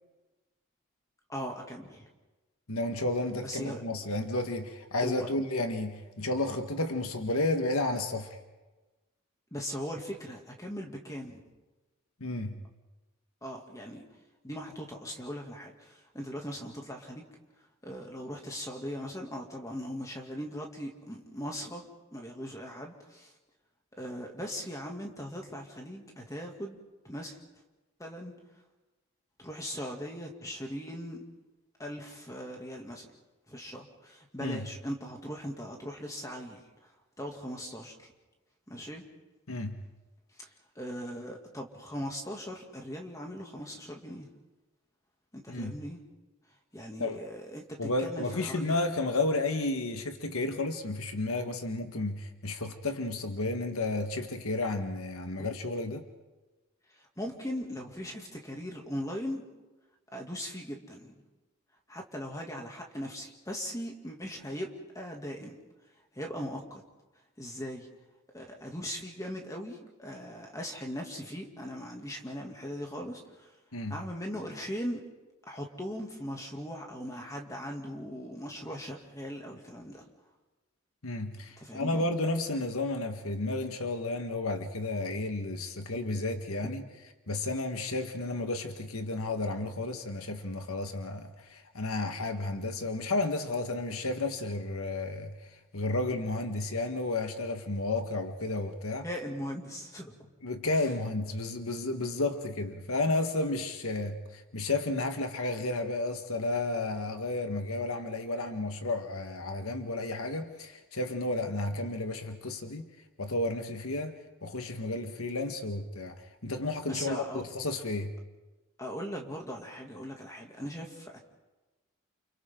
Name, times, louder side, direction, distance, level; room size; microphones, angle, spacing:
voice 1, 1.3-2.0 3.4-3.8 5.0-5.3 9.5-11.4 13.4-14.0 14.4-17.2 17.8-21.8 22.1-23.3 24.0-26.8 27.0-27.4 28.0-28.3 29.4-31.2 31.8-33.1 33.5-36.9 37.2-38.1 38.7-39.0 40.4-40.5 40.8-44.3 45.3-46.0 46.7-48.8 55.4-55.5 57.2-59.4 60.1-61.2 61.9-64.7 64.9-65.5 66.1-66.8 67.4-67.9 68.3-73.5 73.9-75.0 75.5-80.0 81.6-82.1 99.0-100.3 116.9-117.4 118.8-121.2, equal, 15° left, 2.6 m, -39 dB
voice 2, 2.7-8.3 12.2-12.6 34.4-34.7 39.5-39.8 45.5-45.8 47.0-47.2 47.8-56.0 73.7-74.0 81.0-86.8 87.3-99.1 100.4-112.9 113.2-114.1 114.4-118.1, left 2 dB, 80° left, 1.6 m, -32 dB
30.0 x 29.0 x 3.9 m
head